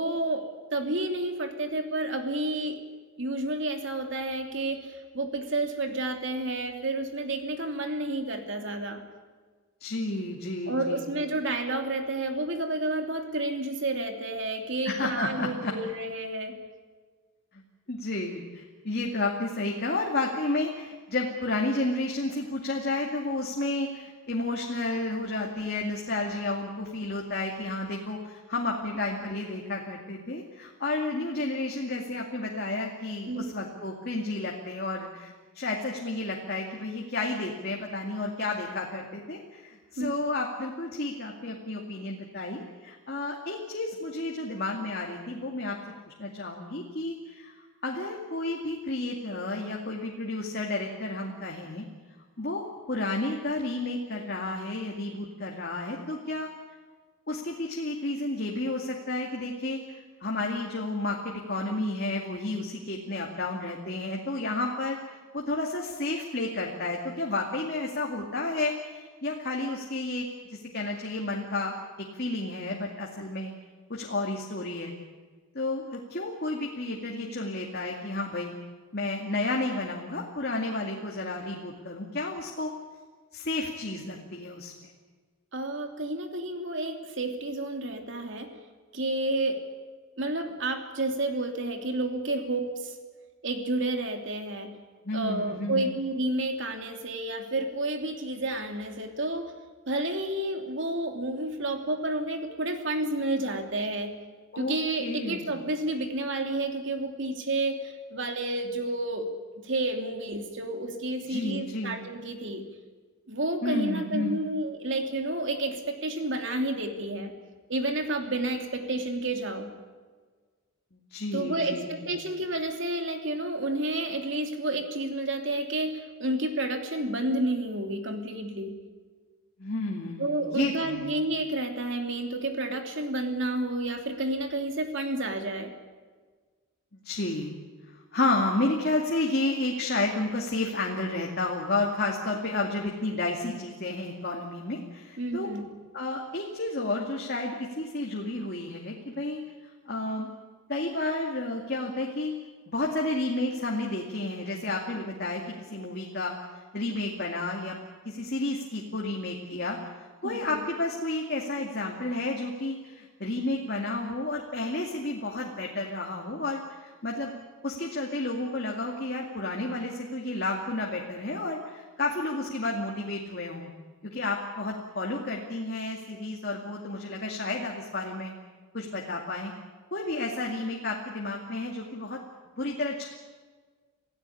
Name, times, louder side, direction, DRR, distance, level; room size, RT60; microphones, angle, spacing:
voice 1, 0.0-2.8 3.2-9.0 10.7-16.6 33.3-33.6 40.0-40.1 85.5-88.5 88.9-89.6 90.2-93.0 93.4-94.7 95.1-99.5 99.9-104.2 104.6-109.3 109.6-112.7 113.3-117.3 117.7-119.7 121.3-128.8 130.2-135.7 145.2-145.7 160.2-160.6, right 2 dB, 60° right, 5 dB, 3.0 m, -30 dB
voice 2, 9.8-11.1 14.8-15.7 17.5-17.6 17.9-45.8 46.2-47.5 47.8-51.9 52.4-56.5 57.3-65.0 65.3-71.8 72.1-73.5 73.9-74.9 75.5-78.5 78.9-82.7 83.3-84.9 95.0-95.9 104.5-105.6 111.2-112.0 113.6-114.5 120.9-122.1 129.6-131.1 136.9-137.5 138.1-145.5 145.9-150.3 150.7-152.3 152.7-156.3 156.7-157.8 158.0-167.3 167.6-173.7 174.0-178.3 178.7-179.5 179.9-182.2 182.6-183.1, left 2 dB, 50° left, 0 dB, 2.5 m, -31 dB
28.0 x 16.5 x 8.5 m, 1.4 s
head